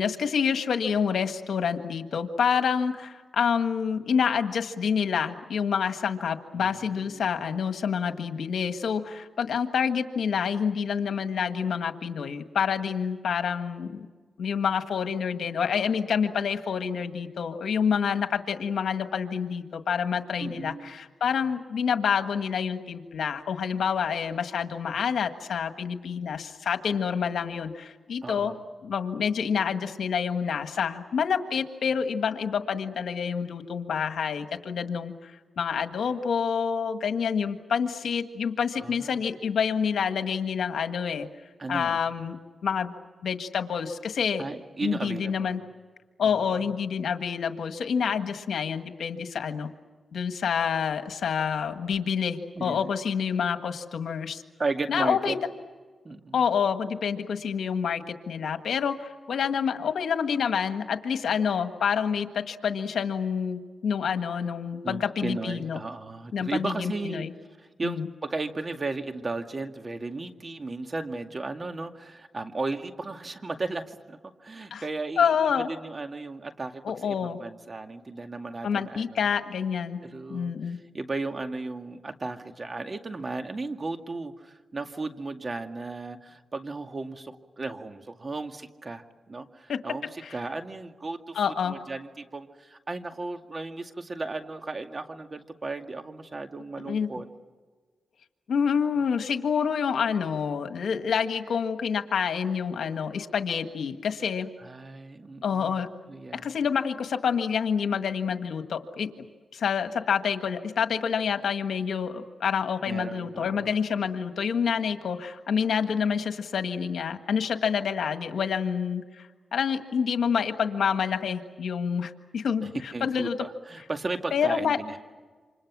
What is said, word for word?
Yes, kasi usually yung restaurant dito parang, um, ina-adjust din nila yung mga sangkap base dun sa ano, sa mga bibili. So, 'pag ang target nila ay hindi lang naman lagi mga Pinoy, para din parang yung mga foreigner din or I I mean kami pala ay foreigner dito or yung mga nakati yung mga lokal din dito para ma-try nila. Mm. Parang binabago nila yung timpla. Kung halimbawa, eh, masyadong maalat sa Pilipinas, sa'tin normal lang yun. Dito, Oo. mam medyo ina-adjust nila yung lasa. Malapit pero ibang-iba pa din talaga yung lutong bahay katulad nung mga adobo, ganyan, yung pansit. Yung pansit minsan i Ah, iba yung nilalagay nilang ano, eh, ano 'yan? um, mga vegetables kasi Ay, yun yung hindi din available? naman oo, hindi din available. So, ina-adjust nga yan depende sa ano, dun sa sa bibili, oo, kung sino yung mga customers. Target Na okey market. na Mm. oo, kung depende kung sino yung market nila. Pero wala nama okey lang din naman at least ano, parang may touch pa din siya nung nung ano, nung Nung Pinoy, pagka-Pilipino, oo. ng 'Di ba iba pagiging kasi Pinoy. yung pagkain Pinoy very indulgent, very meaty, minsan medyo ano 'no, um, oily pa nga siya madalas 'no. Kaya iiba din yung Oo, ano, yung atake 'pag sa ibang oo. bansa. Naintindihan naman natin na ano, Mamantika, ganyan. true, Mm. iba yung ano, yung atake diyan. Ito naman, ano yung go-to na food mo diyan na 'pag naho-homesick naho-homesick homesick ka 'no, na-homesick ka, ano yung go-to food mo Oo. diyan? Yung tipong, "Ay naku, nami-miss ko sila ano, kain nga ako ng ganito para hindi ako masyadong malungkot." Ayun. Mm, siguro yung ano, la lagi kong kinakain yung ano, spaghetti kasi Ay, oo, mm, ano ah, 'yan? kasi lumaki ko sa pamilyang hindi magaling magluto. I sa sa tatay ko la tatay ko lang yata yung medyo parang okey Meron, magluto or oo. magaling siya magluto. Yung nanay ko, aminado naman siya sa sarili niya, ano siya talaga lagi, walang parang hindi mo maipagmamalaki yung yung Yung food, pagluluto. oh, basta may Pero pagkain, pa ganyan.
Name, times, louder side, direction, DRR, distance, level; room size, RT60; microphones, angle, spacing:
voice 1, 0.0-14.1 14.4-28.5 28.8-41.3 41.7-42.9 43.2-44.4 44.8-45.6 46.2-49.7 50.1-54.4 54.9-55.4 56.3-65.8 66.3-67.3 67.8-68.1 74.7-74.8 75.2-75.7 76.8-77.4 78.6-80.0 80.3-80.8 89.7-89.8 90.2-90.4 91.3-91.8 96.8-97.1 98.5-104.5 105.4-105.9 106.3-109.2 109.5-123.4 124.3-124.8, left 7 dB, 80° left, 7 dB, 1.7 m, -28 dB
voice 2, 6.5-7.2 20.4-20.9 28.2-28.6 38.8-39.2 41.6-42.0 44.4-45.6 46.2-46.3 52.6-52.9 54.6-55.4 56.0-56.4 64.8-67.3 67.8-79.3 80.0-80.5 80.9-91.4 91.6-97.3 104.6-106.5 112.9-113.7 122.6-125.0, right 3 dB, 40° right, 6 dB, 2.2 m, -35 dB
28.5 x 26.5 x 6.3 m, 1.4 s
cardioid pair, 55°, 0 cm